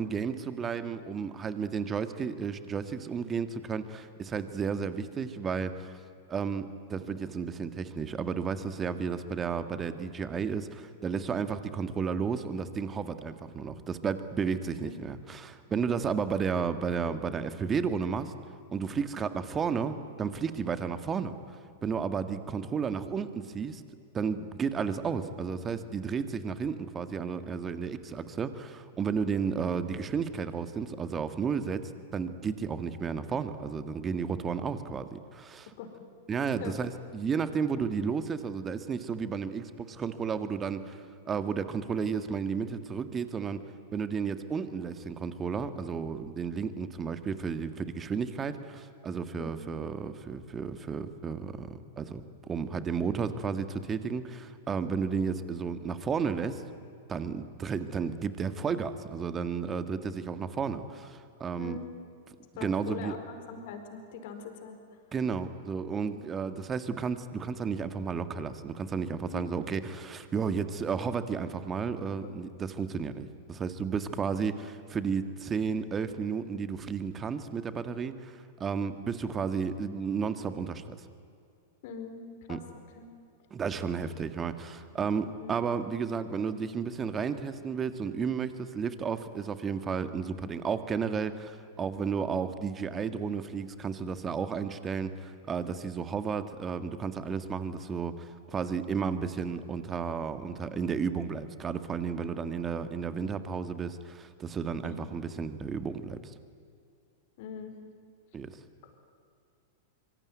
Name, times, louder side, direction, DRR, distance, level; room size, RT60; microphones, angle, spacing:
voice 1, 0.0-6.0 6.3-18.3 18.7-23.8 24.1-35.7 36.3-43.6 43.9-56.6 57.1-61.8 62.6-63.2 65.1-81.1 82.5-82.6 83.5-106.3 108.3-108.6, right 6 dB, 20° right, 10 dB, 1.9 m, -33 dB
voice 2, 61.6-61.9 62.6-64.8 69.3-69.5 81.8-82.6 82.9-83.1 85.4-85.5 104.8-105.0 107.4-107.8 108.8-109.0, left 6 dB, 55° left, 6 dB, 4.5 m, -42 dB
25.0 x 24.5 x 9.4 m, 2.4 s
figure-of-eight pair, 95°, 0 cm